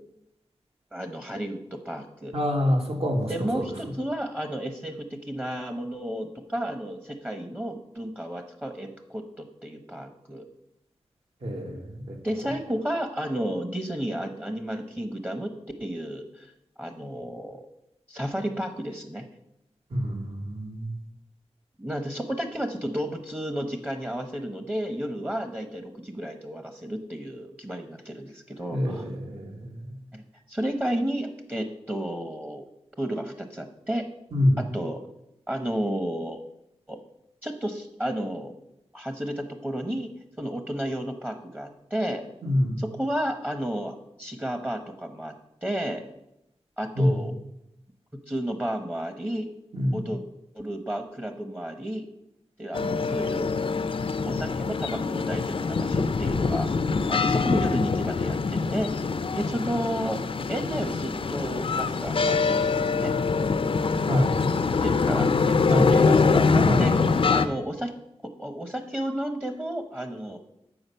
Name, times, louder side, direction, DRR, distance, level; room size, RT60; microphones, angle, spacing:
voice 1, 0.9-2.4 3.3-10.4 12.2-15.5 15.8-16.5 16.8-17.7 18.1-19.2 21.8-29.1 30.1-32.6 33.0-34.1 34.6-35.0 35.5-36.4 36.9-37.0 37.4-38.5 38.9-40.1 40.4-42.2 42.8-45.3 45.6-46.1 46.8-47.3 48.3-49.5 49.9-50.2 50.5-52.0 52.6-53.6 54.2-56.7 57.1-59.0 59.4-60.2 60.5-63.1 64.8-67.9 68.2-70.4, right 1 dB, 15° right, 7 dB, 0.9 m, -32 dB
voice 2, 2.3-3.6 11.4-12.2 19.9-21.0 28.7-29.9 34.3-34.6 42.4-42.8 46.9-47.2 49.7-50.1 64.0-64.4 65.7-65.9 66.7-66.9, left 1 dB, 65° right, 1 dB, 1.7 m, -26 dB
sound 1, 52.7-67.5, left 4 dB, 55° left, 0.5 m, -24 dB
7.8 x 4.8 x 5.5 m, 0.82 s
cardioid pair, 55°, 11 cm